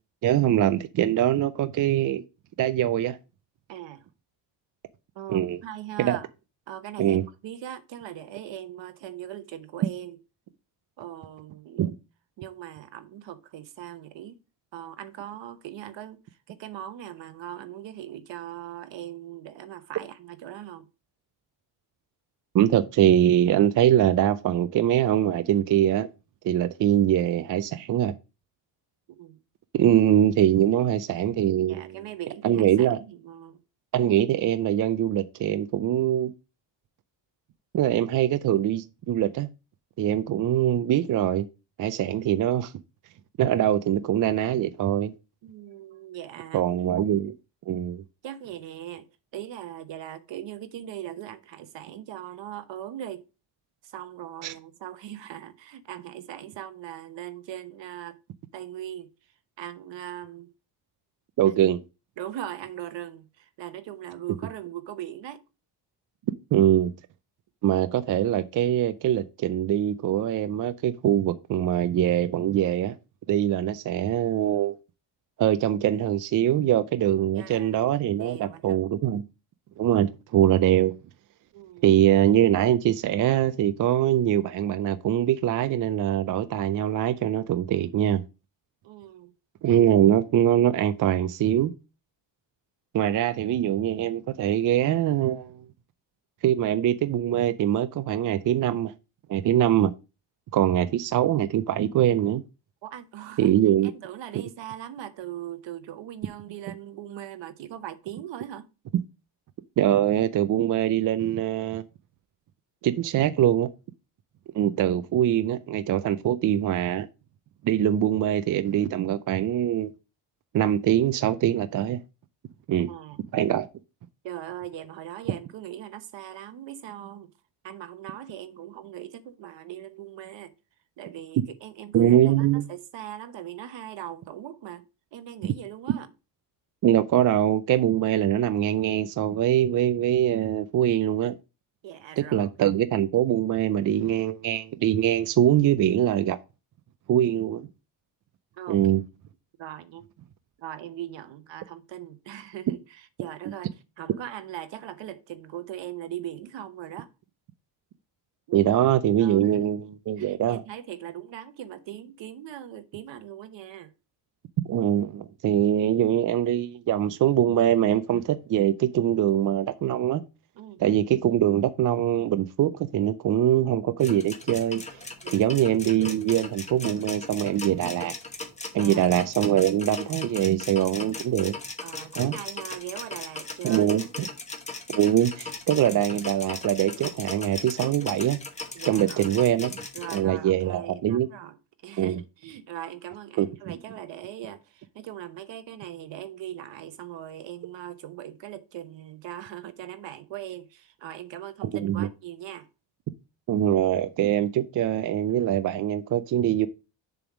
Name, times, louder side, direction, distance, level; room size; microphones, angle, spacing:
voice 1, 0.2-2.2 2.6-3.2 5.3-5.6 6.0-6.2 7.0-7.2 11.8-11.9 22.5-26.1 26.4-28.1 29.7-32.0 32.4-33.0 33.9-36.3 37.7-39.5 40.0-41.5 41.8-42.7 43.4-45.1 46.5-47.3 47.7-48.0 54.4-54.5 61.4-61.8 66.5-66.9 67.6-72.9 73.3-74.8 75.4-79.2 79.8-80.9 81.8-88.2 89.6-91.7 92.9-95.6 96.4-98.9 99.3-99.9 100.5-102.4 103.4-103.9 109.8-111.8 112.8-113.7 114.5-117.1 117.6-119.9 120.5-122.0 122.7-122.9 123.3-123.7 131.9-132.7 136.8-141.4 142.3-146.4 147.1-147.7 148.7-149.0 158.5-160.6 164.7-170.2 170.8-175.0 175.3-178.1 178.7-181.5 182.2-182.4 183.6-184.3 184.9-188.4 188.9-189.7 190.1-191.3 192.0-192.2 193.4-193.5 201.6-202.1 203.5-206.7, right 11 dB, 50° right, 0.4 m, -23 dB
voice 2, 3.7-4.1 5.1-6.3 6.7-10.2 11.0-12.0 12.4-14.4 14.7-20.9 29.2-29.4 30.7-31.0 31.7-33.6 45.4-46.6 48.2-53.2 53.8-58.2 58.5-59.1 59.6-60.5 61.4-61.6 62.2-65.4 77.0-78.8 81.5-82.0 88.8-89.3 102.8-103.5 103.9-108.7 122.9-123.2 124.2-127.3 127.6-130.5 131.0-134.8 135.1-136.1 141.8-142.5 148.5-148.8 149.6-150.0 150.6-153.7 154.0-157.1 158.5-159.4 160.2-163.9 170.6-170.8 175.2-175.4 178.8-179.1 181.8-183.8 188.7-189.3 189.9-191.6 191.8-202.7, right 12 dB, 75° right, 1.0 m, -40 dB
sound 1, 174.0-190.2, left 2 dB, 15° left, 1.0 m, -38 dB
7.0 x 3.5 x 6.0 m
cardioid pair, 160°, 44 cm